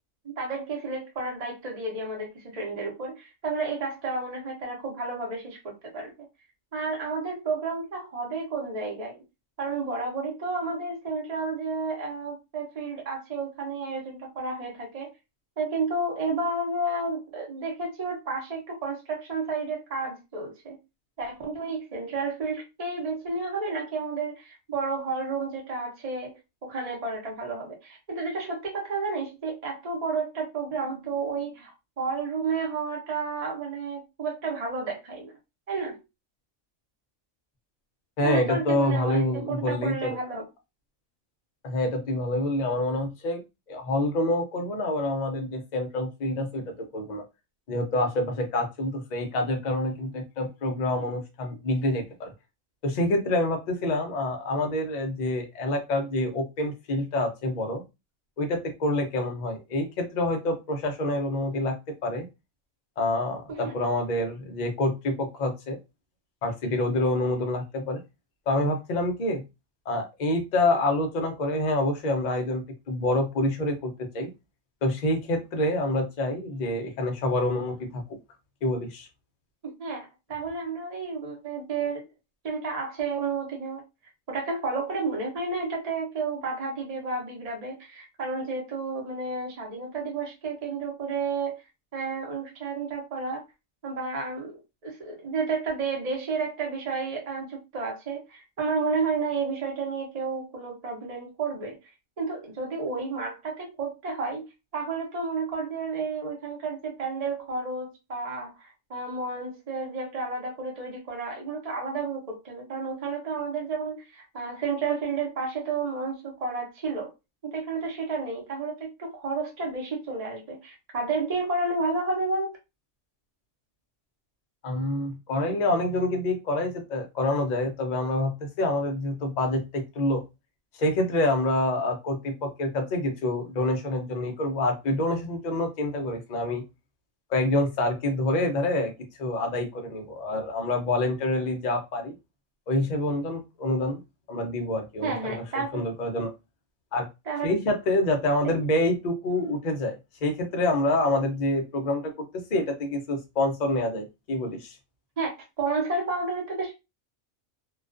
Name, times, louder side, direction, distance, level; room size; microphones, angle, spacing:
voice 1, 0.2-6.1 6.7-9.2 9.6-15.1 15.6-20.8 21.2-35.3 35.7-36.0 38.2-40.4 63.5-63.8 79.8-82.0 82.4-83.8 84.3-91.6 91.9-93.4 93.8-101.8 102.2-104.5 104.7-117.1 117.4-122.6 145.0-145.8 147.3-147.5 155.2-156.7, right 4 dB, 40° right, 0.6 m, -31 dB
voice 2, 38.2-40.2 41.6-43.4 43.7-47.2 47.7-52.3 52.8-57.8 58.4-62.2 63.0-65.8 66.4-68.0 68.5-69.4 69.9-74.3 74.8-78.0 78.6-79.1 124.6-130.2 130.7-136.6 137.3-138.9 139.2-142.1 142.7-144.0 144.3-145.4 145.7-146.3 146.9-147.1 147.4-152.3 152.5-154.8, left 1 dB, 50° left, 0.5 m, -27 dB
2.3 x 2.3 x 2.4 m
omnidirectional pair, 1.4 m